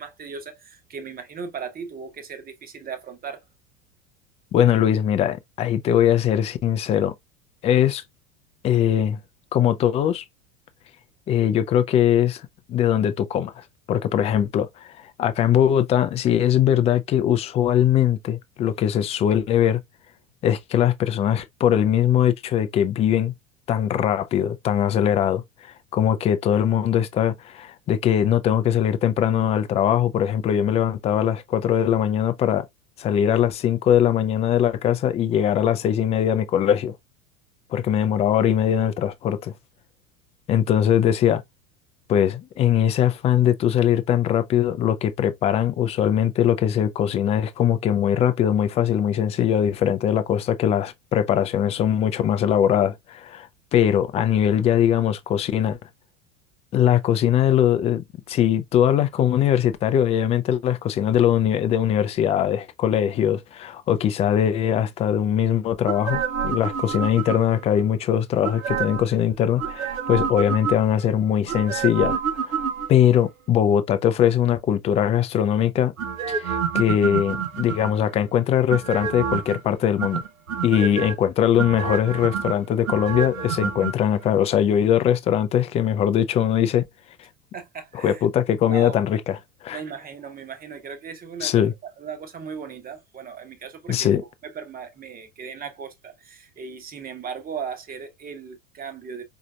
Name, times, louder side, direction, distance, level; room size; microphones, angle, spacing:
voice 1, 0.0-3.4 76.9-77.1 87.5-88.2 88.7-89.0 89.7-99.2, right 6 dB, 20° right, 0.9 m, -37 dB
voice 2, 4.5-7.1 7.6-8.0 8.6-9.2 9.5-10.2 11.3-12.4 12.7-19.8 20.4-23.3 23.7-32.7 33.0-36.9 37.7-39.5 40.5-41.4 42.1-55.8 56.7-72.6 72.9-75.9 76.3-80.2 80.6-86.8 87.9-89.4 89.6-89.8 91.4-91.7 93.9-94.2, left 10 dB, 20° left, 0.3 m, -21 dB
sound 1, 65.8-67.7 68.4-69.1 69.6-71.0 71.5-73.2 76.0-78.1 78.7-79.6 80.0-81.1 81.6-83.9 84.2-84.3, right 7 dB, 80° right, 0.8 m, -28 dB
4.9 x 2.8 x 2.3 m
figure-of-eight pair, 80°, 39 cm